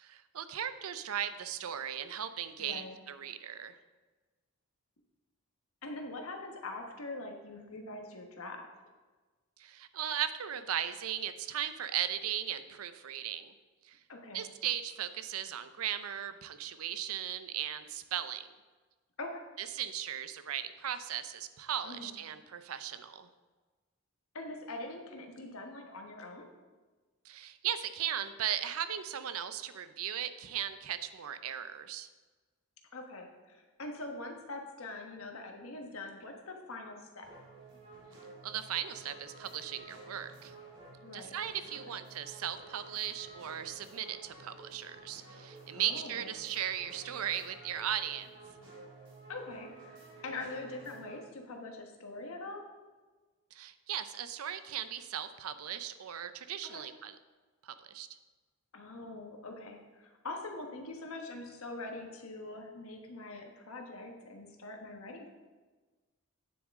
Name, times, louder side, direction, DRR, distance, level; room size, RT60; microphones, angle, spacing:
voice 1, 0.0-3.8 9.6-13.5 13.9-14.0 14.3-18.4 19.6-23.3 27.2-32.1 38.4-40.5 41.1-48.3 53.5-57.2 57.6-58.1, right 10 dB, 80° right, 12 dB, 0.5 m, -37 dB
voice 2, 2.6-3.0 5.8-8.6 14.1-14.5 19.2-19.5 21.8-22.1 24.3-26.5 32.9-37.3 41.0-41.3 45.7-46.3 49.3-52.6 56.6-56.8 58.7-65.3, left 2 dB, 75° left, 3 dB, 1.2 m, -43 dB
sound 1, 37.2-51.3, right 3 dB, 55° right, 3.1 m, -52 dB
9.3 x 7.4 x 3.6 m, 1.3 s
head